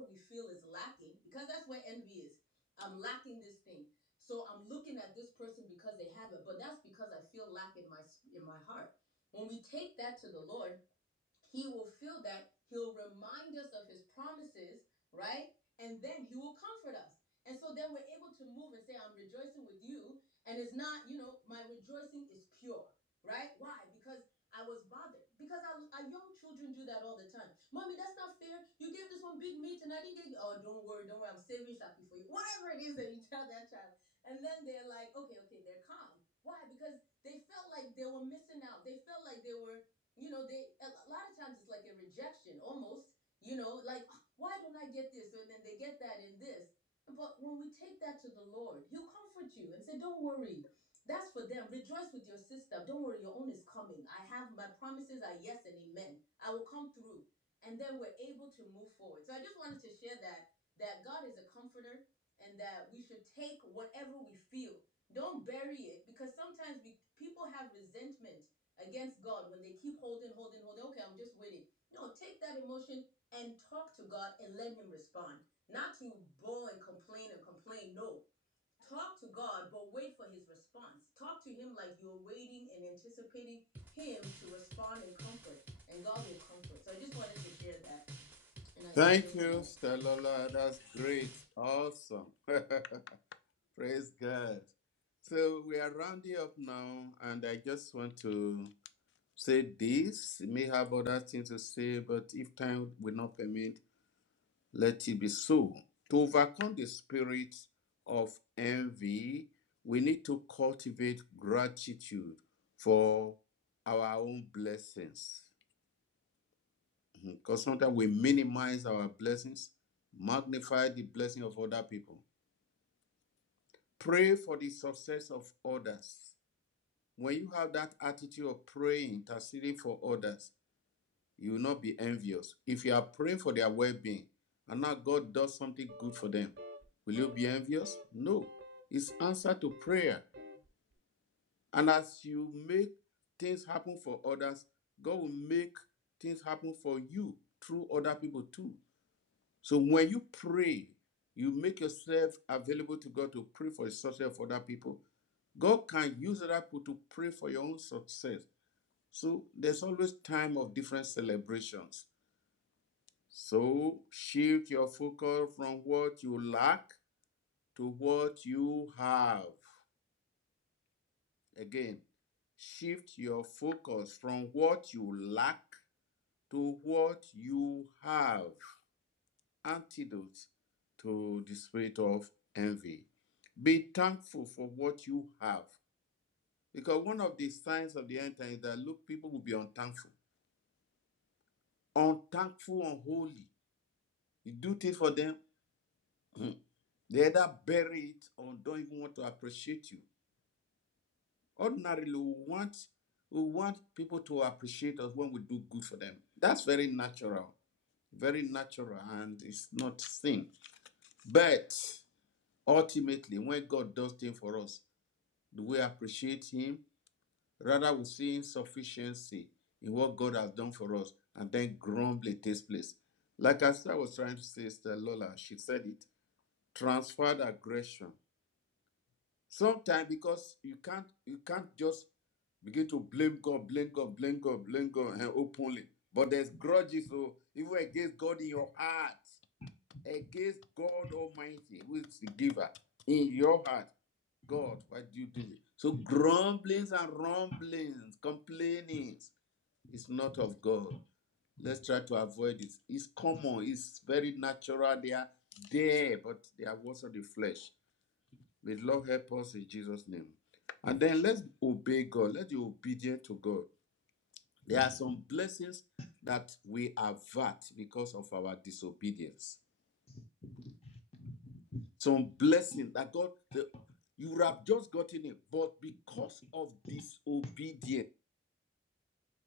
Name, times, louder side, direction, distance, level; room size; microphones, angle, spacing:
voice 1, 0.0-2.3 2.8-3.8 4.2-8.9 9.3-10.8 11.4-12.4 12.7-14.8 15.1-15.5 15.8-17.1 17.4-20.2 20.4-22.9 23.2-24.2 24.5-33.9 34.2-36.2 36.4-37.0 37.2-39.8 40.2-43.0 43.4-46.6 47.1-50.6 51.0-57.2 57.6-60.4 60.8-62.0 62.4-64.8 65.1-66.9 67.2-68.4 68.8-71.6 71.9-73.0 73.3-75.4 75.7-78.2 78.8-83.6 83.9-85.6 85.9-88.0 88.7-89.6, equal, 55° left, 1.5 m, -48 dB
sound 1, 83.7-91.4, right 1 dB, 10° right, 0.5 m, -53 dB
voice 2, 89.0-91.3 91.6-93.0 93.8-94.6 95.3-98.7 99.4-103.7 104.7-105.8 106.1-107.6 108.1-108.3 108.6-109.4 109.8-112.3 112.8-113.3 113.9-115.4 117.1-119.7 120.1-122.2 124.0-126.1 127.2-130.4 131.4-134.2 134.7-136.5 137.1-138.5 138.9-140.2 141.7-142.9 143.4-144.6 145.0-145.7 146.2-147.3 147.6-148.8 149.6-150.9 151.4-155.0 155.6-158.4 159.1-162.0 163.3-166.8 167.8-169.5 171.6-172.0 172.6-175.5 176.5-178.7 179.6-180.4 181.0-182.3 182.5-183.0 183.6-185.6 186.7-190.0 192.0-193.4 194.5-195.4 196.3-196.5 197.1-200.0 201.6-202.8 203.3-207.5 208.1-210.4 211.2-212.0 212.7-214.8 215.5-216.8 217.6-219.5 219.8-221.1 221.4-222.9 223.4-226.0 226.8-228.1 229.5-232.0 232.6-235.9 236.1-239.1 240.1-242.7 243.1-243.8 244.5-249.1 249.9-250.9 251.6-255.3 255.6-257.7 258.6-260.3 260.8-263.6 264.7-265.8 266.3-269.5 272.0-273.7 274.2-276.3 276.5-277.0 277.3-278.0, left 6 dB, 90° left, 0.3 m, -34 dB
sound 2, 135.9-136.3 136.6-136.9 137.2-137.5 137.8-138.1 138.4-139.4 139.7-140.7, left 1 dB, 55° right, 0.5 m, -49 dB
voice 3, 270.1-271.8 276.8-277.0, left 1 dB, 35° left, 0.7 m, -46 dB
3.3 x 2.7 x 4.3 m
head